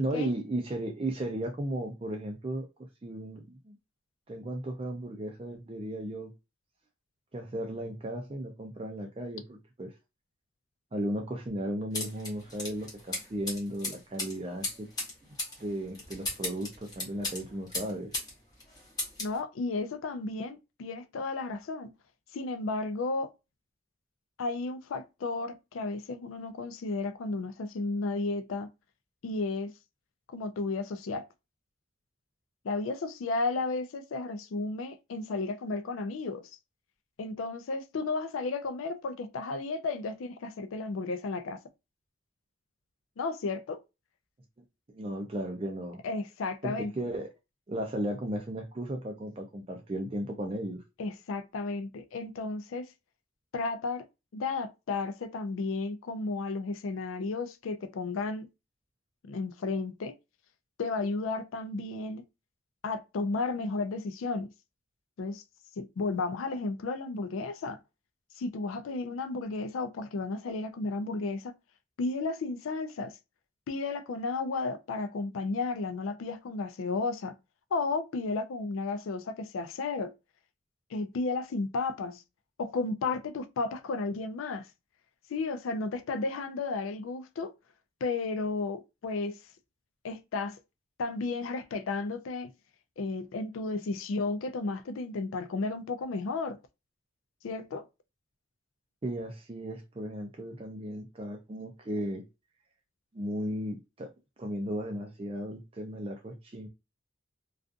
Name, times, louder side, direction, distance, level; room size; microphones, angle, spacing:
voice 1, 0.0-2.7 3.0-3.8 4.3-6.3 7.3-9.9 10.9-14.9 15.6-18.2 44.9-46.0 46.6-47.3 47.7-50.8 99.0-102.2 103.1-104.1 104.4-106.7, right 1 dB, 30° right, 0.4 m, -35 dB
sound 1, 11.9-18.3 18.6-19.4, left 2 dB, 20° left, 0.8 m, -36 dB
voice 2, 19.2-21.9 22.3-23.3 24.4-28.7 29.2-29.7 30.3-31.3 32.6-36.5 37.2-41.6 43.2-43.8 46.0-46.9 51.0-52.9 53.5-54.0 54.3-58.5 59.3-60.1 60.8-62.2 62.8-64.5 65.2-65.4 65.8-67.8 68.4-71.6 72.0-73.1 73.7-77.4 77.7-80.1 80.9-82.2 82.6-84.7 85.3-87.5 88.0-89.4 90.0-90.6 91.0-92.5 93.0-96.6 97.4-97.8, left 3 dB, 90° left, 0.4 m, -33 dB
2.4 x 2.4 x 2.4 m
head